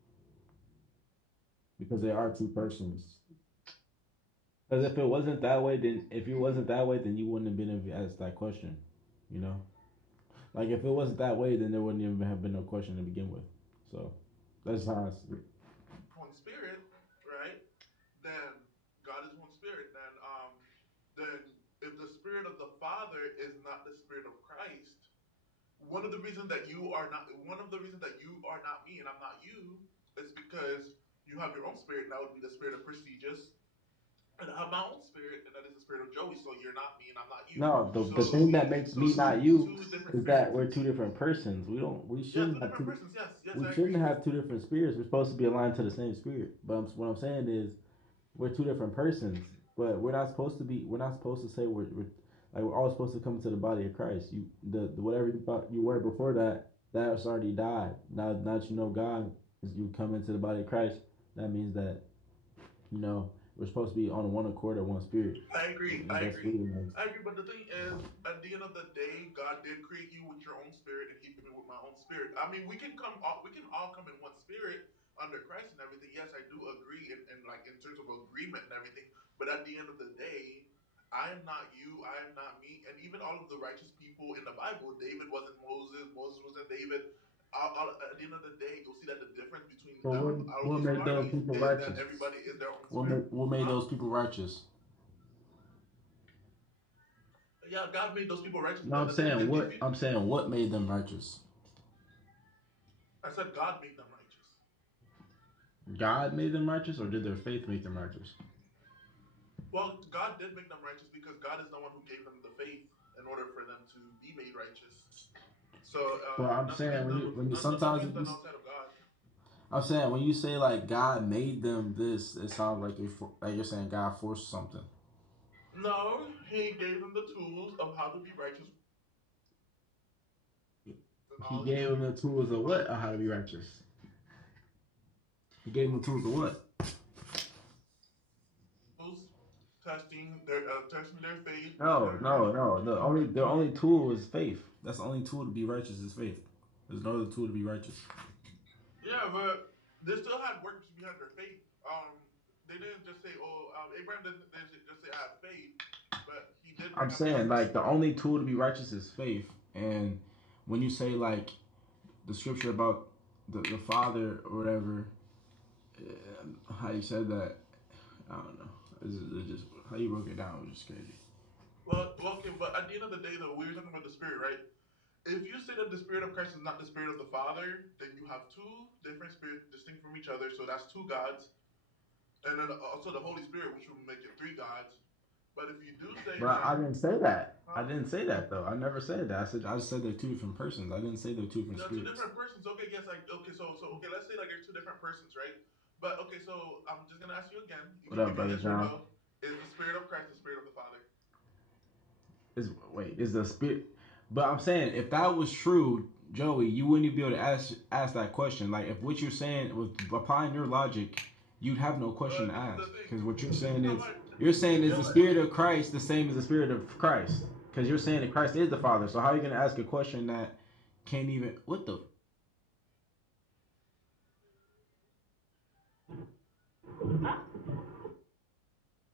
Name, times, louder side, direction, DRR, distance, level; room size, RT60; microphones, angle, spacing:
voice 1, 1.9-3.2 4.7-8.8 9.3-9.6 10.3-13.4 13.9-14.1 14.6-16.0 37.5-42.9 43.5-47.7 48.3-49.4 49.8-52.1 52.5-56.6 56.9-59.3 59.6-61.0 61.4-62.0 62.6-63.3 63.6-65.4 66.1-66.9 67.8-68.1 90.0-92.3 92.9-94.6 98.8-101.4 105.9-108.3 115.1-115.2 116.4-118.3 119.6-124.9 130.9-131.0 131.5-133.8 134.3-134.5 135.6-137.7 141.8-146.4 146.9-148.5 155.1-155.2 156.1-156.2 156.8-160.2 160.7-161.6 162.2-163.0 163.5-165.1 166.0-167.6 167.9-171.3 186.4-187.5 187.7-192.1 198.1-198.9 202.6-211.3 211.6-212.8 213.1-214.0 214.4-217.4 217.8-220.5 221.1-222.0, left 1 dB, ahead, 2 dB, 1.2 m, -32 dB
voice 2, 9.5-9.9 16.1-17.6 18.1-18.7 19.0-20.8 21.2-24.9 25.8-29.8 30.2-30.9 31.3-33.5 34.4-37.6 38.1-38.7 39.0-39.1 39.6-40.4 42.3-43.9 65.5-66.5 66.9-74.8 75.2-80.6 81.1-87.0 87.5-93.2 93.6-93.8 97.6-99.8 102.1-102.6 103.2-104.5 105.1-105.2 105.6-106.0 108.3-108.5 108.8-109.1 109.7-112.8 113.0-115.0 115.3-119.1 122.5-122.6 125.5-128.7 131.4-131.7 139.0-139.3 139.8-142.5 148.0-148.1 148.7-151.6 151.8-152.3 152.6-155.7 156.3-157.2 157.5-157.6 171.9-174.6 175.2-181.5 182.4-184.8 185.5-186.7 187.7-187.9 191.7-195.5 196.0-199.0 199.4-201.0 202.9-203.0 212.2-213.1 213.6-214.1, left 1 dB, 15° left, 0 dB, 5.1 m, -42 dB
voice 3, 213.2-215.2 216.2-216.6 216.9-217.0 217.3-217.4 217.6-218.3 226.1-226.3 226.8-228.1, right 3 dB, 90° right, 5 dB, 3.0 m, -38 dB
10.0 x 6.5 x 5.8 m, 0.35 s
omnidirectional pair, 2.1 m